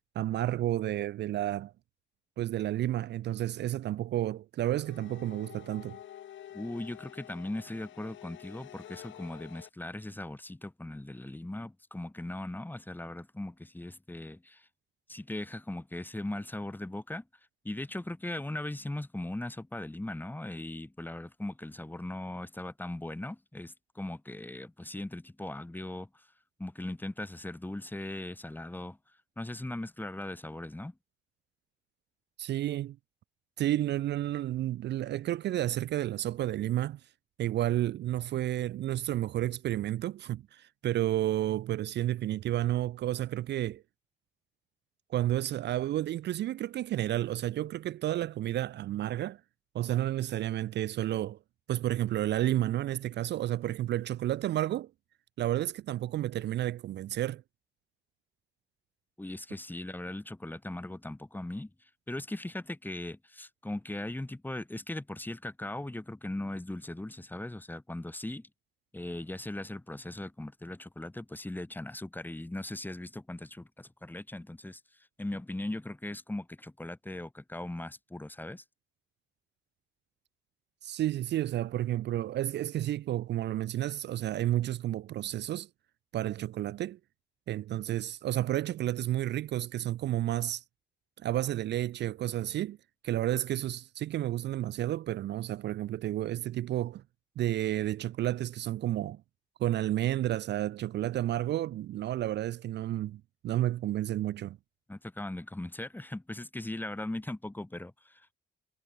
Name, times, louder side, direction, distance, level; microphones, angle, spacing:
voice 1, 0.2-1.7 2.4-6.0 32.4-33.0 33.6-37.0 37.4-43.8 45.1-49.4 49.7-51.4 51.7-54.9 55.4-57.4 80.8-85.7 86.1-87.0 87.5-90.6 91.2-92.8 93.0-97.0 97.4-99.2 99.6-104.6, right 13 dB, 60° right, 0.4 m, -31 dB
sound 1, 4.8-9.7, left 11 dB, 70° left, 5.7 m, -49 dB
voice 2, 6.5-14.7 15.1-17.2 17.6-26.3 26.6-29.0 29.4-30.9 59.2-68.5 68.9-74.8 75.2-78.6 104.9-108.3, left 1 dB, 10° left, 2.1 m, -39 dB
cardioid pair, 90°, 20 cm